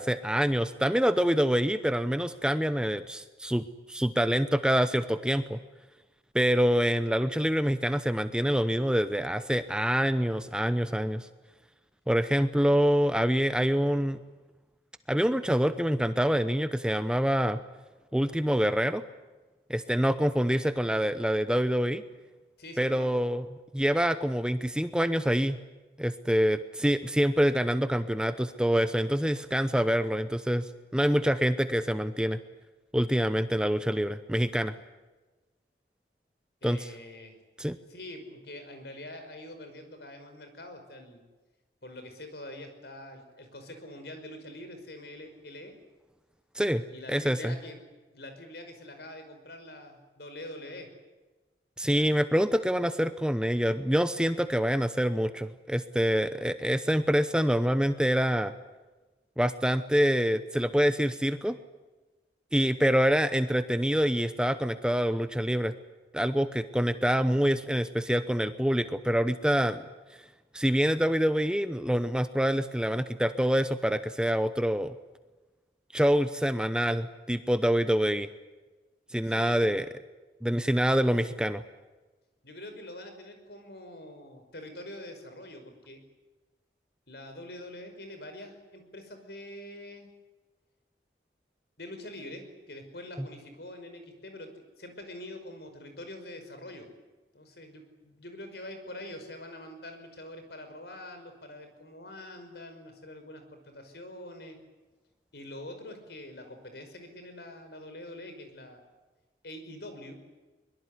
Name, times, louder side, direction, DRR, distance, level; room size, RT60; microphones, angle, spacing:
voice 1, 0.0-5.6 6.3-11.3 12.1-14.2 15.1-17.6 18.1-19.0 19.7-22.0 22.8-23.4 23.7-25.6 26.0-32.4 32.9-34.7 36.6-36.8 37.6-37.8 46.5-47.5 51.8-58.5 59.4-61.6 62.5-65.7 66.1-69.8 70.5-74.9 75.9-78.3 79.1-79.9 80.4-81.6, equal, 5° right, 11 dB, 0.8 m, -26 dB
voice 2, 22.6-23.2 36.6-37.4 37.9-41.2 41.8-45.7 46.9-47.8 48.1-50.9 79.2-79.7 82.4-86.0 87.1-90.1 91.8-94.5 94.8-96.9 97.3-104.6 105.3-108.8 109.4-110.2, left 1 dB, 70° left, 7 dB, 5.6 m, -44 dB
23.5 x 22.5 x 9.7 m, 1.2 s
head